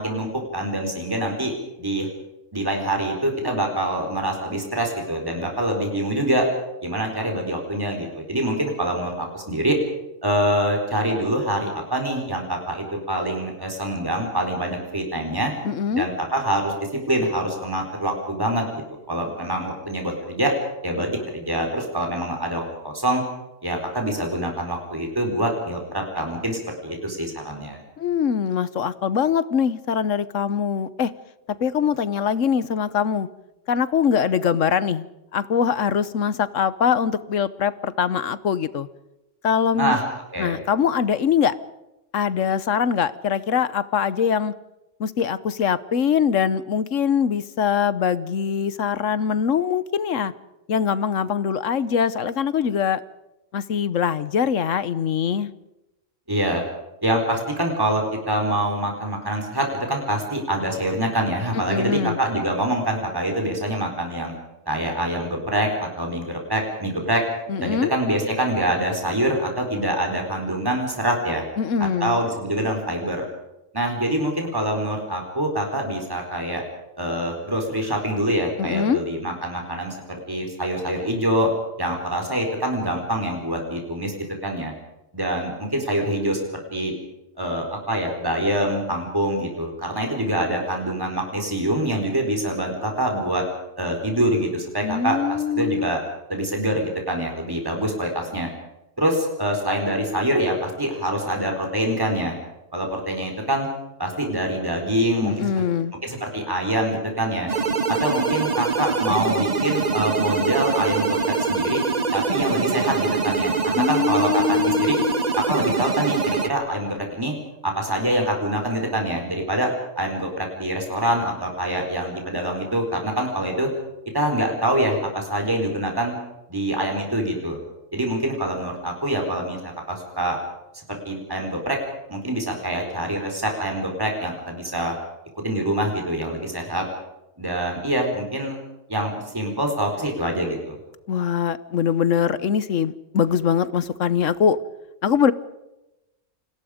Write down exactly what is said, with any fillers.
menumpuk kan dan sehingga nanti di di lain hari itu kita bakal merasa lebih stres gitu dan bakal lebih bingung juga gimana cara bagi waktunya gitu. Jadi mungkin kalau menurut aku sendiri, eee, cari dulu hari apa nih yang Kakak itu paling, eee, senggang, paling banyak free time-nya Mhm. dan Kakak harus disiplin, harus mengatur waktu banget gitu. Kalau memang waktunya buat kerja, ya berarti kerja, terus kalau memang ada waktu kosong, ya Kakak bisa gunakan waktu itu buat meal prep Kak, mungkin seperti itu sih sarannya. Mmm, masuk akal banget nih saran dari kamu. Eh, tapi aku mau tanya lagi nih sama kamu, karena aku nggak ada gambaran nih, aku harus masak apa untuk meal prep pertama aku gitu. Kalau mis Ah, nah, oke. kamu ada ini nggak, ada saran nggak kira-kira apa aja yang mesti aku siapin dan mungkin bisa bagi saran menu mungkin ya? Yang gampang-gampang dulu aja, soalnya kan aku juga masih belajar ya ini. Iya, yang pasti kan kalau kita mau makan makanan sehat itu kan pasti ada sayurnya kan ya, apalagi tadi Mhm. Kakak juga ngomong kan Kakak itu biasanya makan yang kayak ayam geprek atau mie geprek mie geprek, dan itu kan Mhm. biasanya kan nggak ada sayur atau tidak ada kandungan serat ya, atau Mhm. disebut juga dengan fiber. Nah, jadi mungkin kalau menurut aku Kakak bisa kayak, eee, grocery shopping dulu ya, kayak Mhm. beli makan makanan seperti sayur-sayur ijo, yang aku rasa itu kan gampang yang buat ditumis gitu kan ya. Dan mungkin sayur hijau seperti, eee, apa ya, bayam, kangkung gitu. Karena itu juga ada kandungan magnesium yang juga bisa bantu Kakak buat, eee, tidur gitu, supaya Kakak pas tidur Mmm. juga lebih segar gitu kan ya, lebih bagus kualitasnya. Terus, eee, selain dari sayur ya pasti harus ada protein kan ya. Kalau proteinnya itu kan pasti dari daging, mungkin seper Mhm. mungkin seperti ayam gitu kan ya. Atau mungkin Kakak mau bikin, eee, model ayam geprek sendiri, tapi yang lebih sehat gitu kan ya. Karena kan kalau Kakak bikin sendiri, Kakak lebih tahu kan nih kira-kira ayam geprek ini apa saja yang Kakak gunakan gitu kan ya, daripada ayam geprek di restoran atau kayak yang di pedagang itu. Karena kan kalau itu kita nggak tahu ya apa saja yang digunakan di ayam itu gitu. Jadi mungkin kalau menurut aku ya kalau misalnya Kakak suka seperti ayam geprek, mungkin bisa kayak cari resep ayam geprek yang Kakak bisa ikutin di rumah gitu yang lebih sehat. Dan iya mungkin yang simpel setahuku sih itu aja gitu. Wah, bener-bener ini sih, bagus banget masukannya. Aku aku bener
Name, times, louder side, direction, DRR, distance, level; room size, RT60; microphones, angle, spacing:
voice 1, 0.0-1.5 1.8-2.1 2.5-6.5 6.8-9.8 10.2-15.5 15.9-16.7 17.1-18.7 19.1-20.5 20.8-23.2 23.6-27.8 39.8-40.0 40.3-40.6 56.3-56.6 57.0-64.3 64.7-67.3 67.6-71.4 71.8-73.3 73.7-76.6 77.0-80.0 80.3-81.5 81.8-84.1 84.4-84.7 85.1-86.4 86.7-86.9 87.4-93.4 93.8-96.0 96.3-98.5 99.0-102.3 102.7-103.7 104.0-105.5 106.0-107.5 107.9-111.2 111.5-111.8 112.1-115.0 115.3-117.3 117.6-123.7 124.1-126.1 126.5-127.6 127.9-130.4 130.9-131.8 132.1-134.9 135.4-136.8 137.4-138.6 138.9-140.7, right 1 dB, 15° right, 2 dB, 4.4 m, -25 dB
voice 2, 15.6-16.1 28.0-31.1 31.6-33.3 33.7-35.1 35.3-38.9 39.4-40.0 40.4-41.5 42.1-44.5 45.0-50.3 50.7-53.0 53.5-55.5 61.6-62.2 67.5-67.9 71.6-72.2 78.6-79.0 94.8-95.9 105.2-105.9 113.7-115.2 141.1-144.6 145.0-145.3, left 7 dB, 80° left, 16 dB, 1.3 m, -22 dB
sound 1, 107.5-116.5, right 4 dB, 35° right, 1.2 m, -23 dB
29.0 x 21.0 x 5.1 m, 0.96 s
omnidirectional pair, 1.3 m